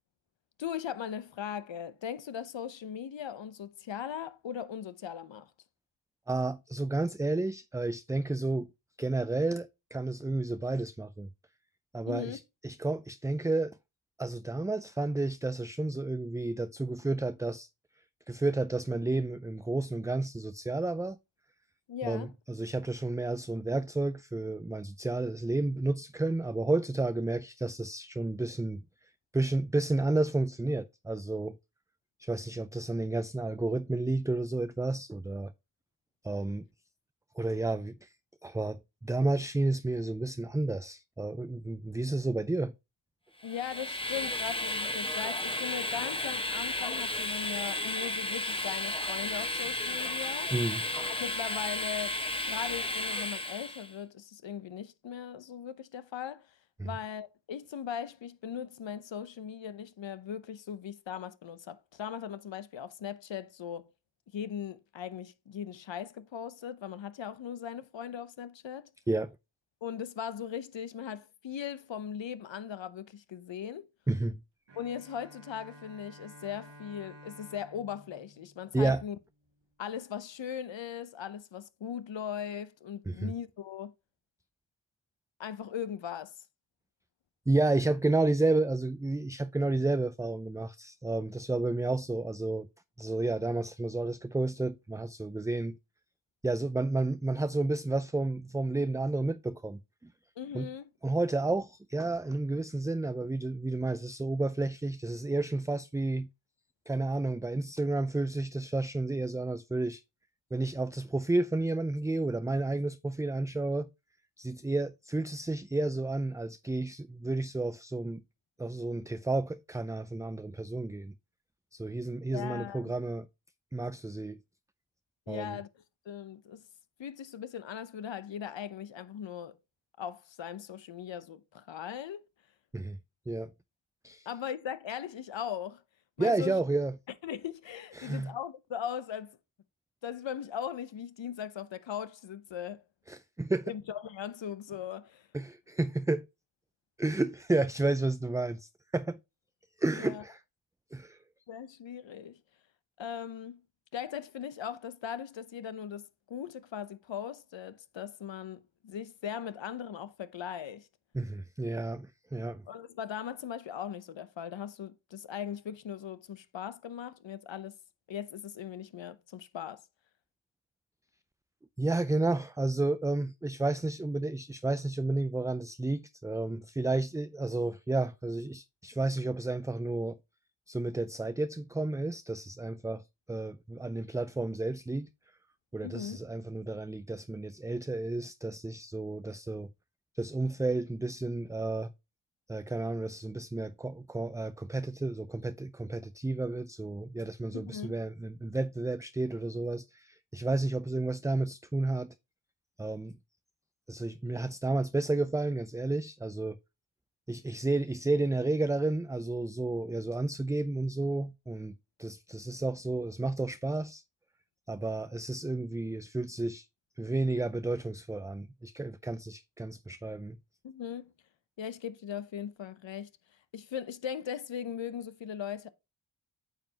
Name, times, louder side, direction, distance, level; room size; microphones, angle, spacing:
voice 1, 0.6-5.5 12.0-12.4 21.9-22.3 43.4-50.5 51.1-52.2 52.4-56.5 56.8-63.9 64.3-68.9 69.8-73.9 74.8-79.2 79.8-83.9 85.4-86.4 100.4-100.9 122.3-122.9 125.3-125.7 126.1-126.6 127.0-129.6 130.0-132.2 134.3-135.8 136.2-136.5 137.2-139.4 140.0-142.8 143.7-145.3 149.9-150.2 151.5-152.4 153.0-153.6 153.9-160.9 162.7-167.8 168.1-169.8 185.8-186.2 197.5-198.0 220.6-221.1 221.6-223.1 223.5-225.7, left 9 dB, 65° left, 0.8 m, -39 dB
voice 2, 6.3-8.7 9.0-11.3 11.9-13.8 14.2-17.7 18.3-21.2 22.0-28.8 29.3-31.5 32.2-35.5 36.2-36.7 37.4-38.1 38.4-42.7 50.5-50.8 56.8-56.9 69.1-69.4 74.1-74.4 78.7-79.0 83.1-83.3 87.5-92.7 93.0-95.8 96.4-100.1 100.5-100.7 101.0-106.3 106.9-110.0 110.5-113.9 114.4-118.2 118.6-121.1 121.7-123.3 123.7-124.4 125.3-125.6 132.7-133.0 133.3-133.5 134.0-134.3 136.2-136.9 137.9-138.3 143.1-143.7 145.3-146.3 147.0-149.2 149.8-150.4 150.9-151.2 161.1-162.6 171.8-180.2 180.7-183.0 183.3-185.1 185.7-189.7 190.1-191.9 192.5-202.1 202.8-203.1 203.9-206.6 207.3-211.7 212.0-214.0 214.7-216.7 217.0-220.4, right 2 dB, 5° right, 0.3 m, -31 dB
Train, 43.4-53.9, left 2 dB, 10° left, 1.2 m, -33 dB
Bowed string instrument, 74.7-79.4, equal, 60° right, 1.6 m, -54 dB
8.9 x 5.4 x 2.9 m
cardioid pair, 45°, 48 cm